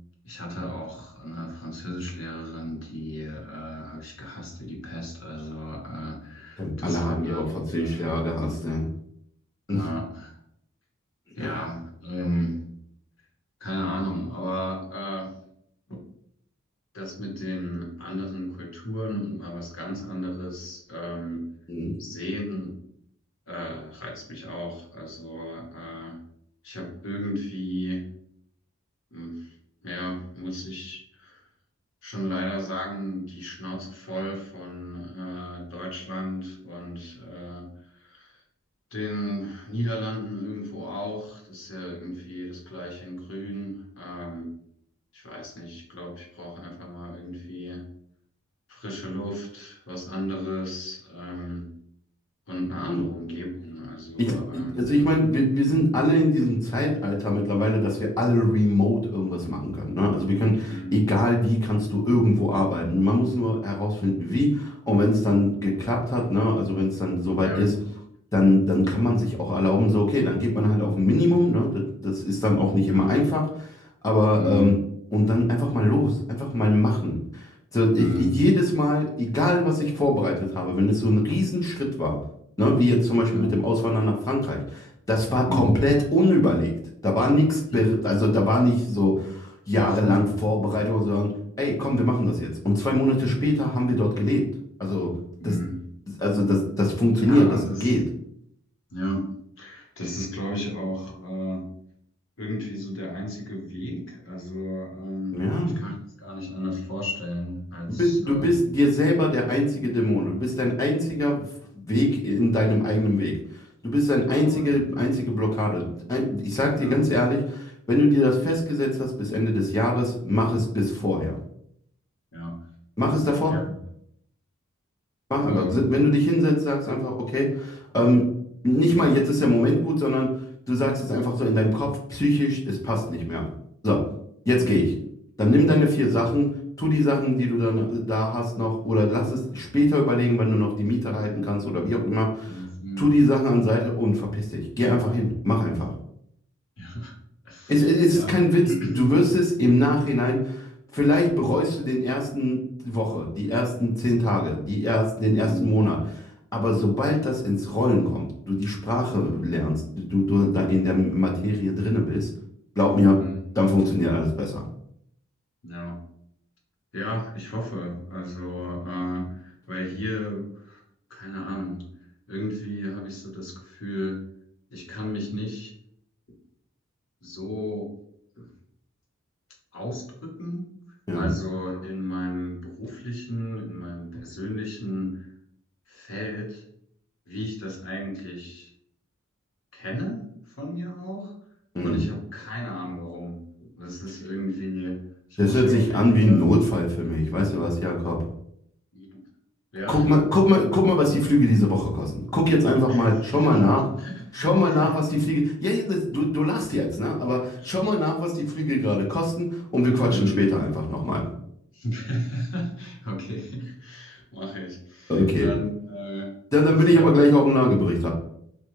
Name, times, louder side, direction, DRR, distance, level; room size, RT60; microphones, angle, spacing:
voice 1, 0.2-8.1 9.7-10.3 11.4-12.6 13.6-15.4 15.9-16.0 16.9-21.4 22.0-22.7 23.5-26.2 26.6-28.1 29.1-29.5 29.8-31.4 32.0-38.3 38.9-44.5 45.1-47.8 48.7-51.7 52.5-54.8 60.7-61.1 67.4-67.8 72.9-73.1 74.4-74.6 78.0-78.3 83.3-83.5 85.5-85.7 89.7-90.3 95.4-95.8 97.2-97.9 98.9-101.7 102.4-105.4 105.7-108.5 112.9-113.1 114.4-114.7 116.8-116.9 122.3-122.6 123.5-123.7 125.5-125.8 134.6-134.9 136.1-136.2 142.5-143.1 146.8-147.1 147.4-147.7 148.1-148.3 148.6-149.3 155.4-155.8 163.2-163.5 165.6-166.0 166.9-170.8 171.1-171.8 172.3-174.2 174.7-175.7 177.2-177.9 178.4-178.5 179.7-180.7 181.1-185.3 185.9-186.6 187.3-188.7 189.7-190.2 190.6-191.3 191.8-195.0 195.3-196.5 198.9-199.2 199.7-200.0 202.9-205.0 210.1-210.4 211.7-216.3 216.9-217.1, equal, 65° left, 0 dB, 1.0 m, -33 dB
voice 2, 6.6-8.9 9.7-9.8 11.4-11.6 21.7-21.9 52.8-53.0 54.2-67.7 68.3-73.8 74.0-74.7 75.1-77.5 77.7-82.2 82.6-86.7 87.0-91.3 91.6-94.5 94.8-95.1 95.4-95.5 96.2-98.0 105.3-105.7 107.9-111.5 111.9-113.4 113.8-121.4 123.0-123.5 125.3-128.3 128.6-130.4 130.7-133.5 133.8-134.1 134.5-134.8 135.4-136.5 136.8-142.7 143.0-145.9 147.7-156.2 156.5-162.3 162.8-163.2 163.6-164.6 181.1-181.3 191.7-192.0 195.4-198.2 199.9-203.8 204.3-211.2 215.1-215.5 216.5-218.1, left 1 dB, 15° left, -2 dB, 0.7 m, -22 dB
3.8 x 2.3 x 3.1 m, 0.69 s
head